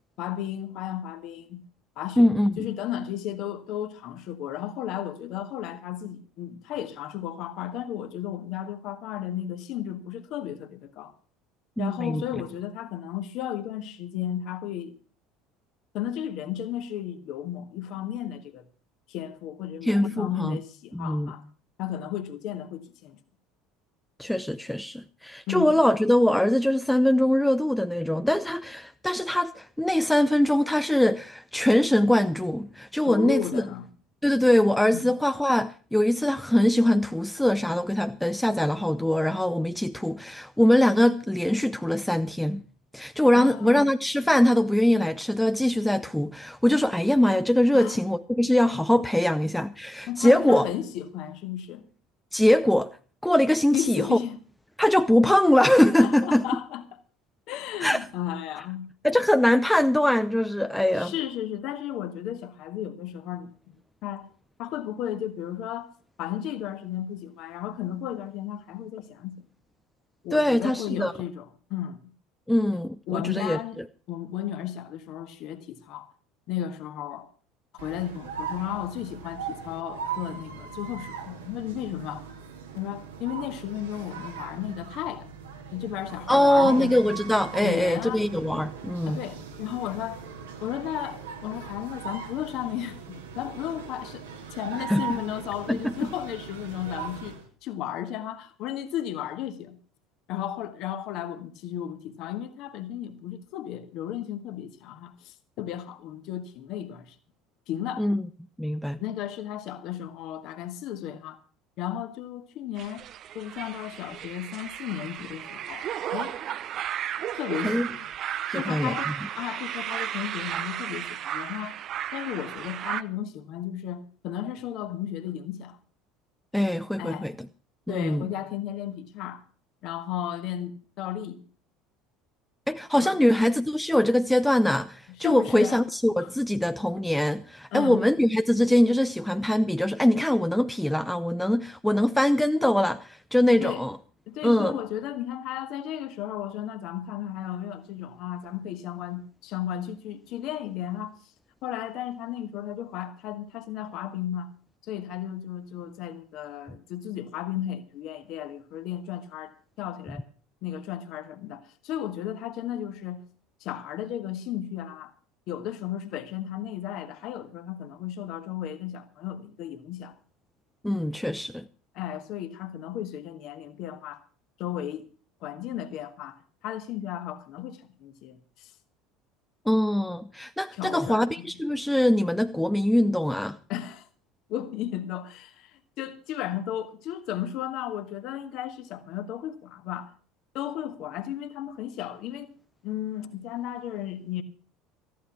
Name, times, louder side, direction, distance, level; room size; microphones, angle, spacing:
voice 1, 0.2-1.6 2.0-2.3 2.6-11.1 11.8-14.9 15.9-18.6 19.1-21.5 21.8-23.2 25.5-25.8 33.0-33.9 34.9-35.2 43.3-43.9 47.7-47.9 50.1-51.9 53.7-54.4 56.0-56.8 57.5-58.9 60.9-63.5 64.0-64.3 64.6-65.9 66.2-69.3 70.2-72.1 73.1-73.8 74.1-76.1 76.5-77.3 77.7-82.3 82.7-85.3 85.7-86.9 87.6-88.2 89.1-90.2 90.6-94.3 94.5-99.8 100.3-107.1 107.7-108.1 109.0-111.4 111.8-113.0 113.3-115.8 116.1-116.4 117.3-118.1 118.5-121.7 122.1-125.8 127.0-127.3 127.9-129.4 129.8-131.4 133.0-133.1 135.2-135.8 136.2-136.3 137.7-138.0 143.6-143.8 144.3-151.2 151.6-154.5 154.8-159.5 159.8-160.2 160.6-163.2 163.6-165.1 165.5-170.1 171.9-174.2 174.6-175.1 175.4-178.7 180.7-181.5 183.7-184.1 184.5-190.1 190.5-192.5 192.8-194.4, left 11 dB, 55° left, 1.6 m, -34 dB
voice 2, 2.2-2.7 11.8-12.2 19.9-20.6 20.9-21.3 24.2-33.7 34.2-42.6 42.9-50.7 52.3-52.9 53.2-54.2 54.8-56.5 57.8-58.0 59.0-61.1 70.3-71.1 72.5-73.6 86.3-89.2 94.9-95.2 95.7-95.9 108.0-108.3 108.6-109.0 117.6-117.9 118.5-119.1 126.5-127.5 127.9-128.3 132.7-144.0 144.4-144.8 170.8-171.6 179.7-183.6, left 1 dB, 5° left, 0.6 m, -22 dB
sound 1, 77.8-97.5, right 6 dB, 75° right, 2.0 m, -39 dB
sound 2, 112.8-123.0, right 10 dB, 45° right, 0.7 m, -34 dB
14.0 x 11.0 x 6.0 m
figure-of-eight pair, 65°, 0 cm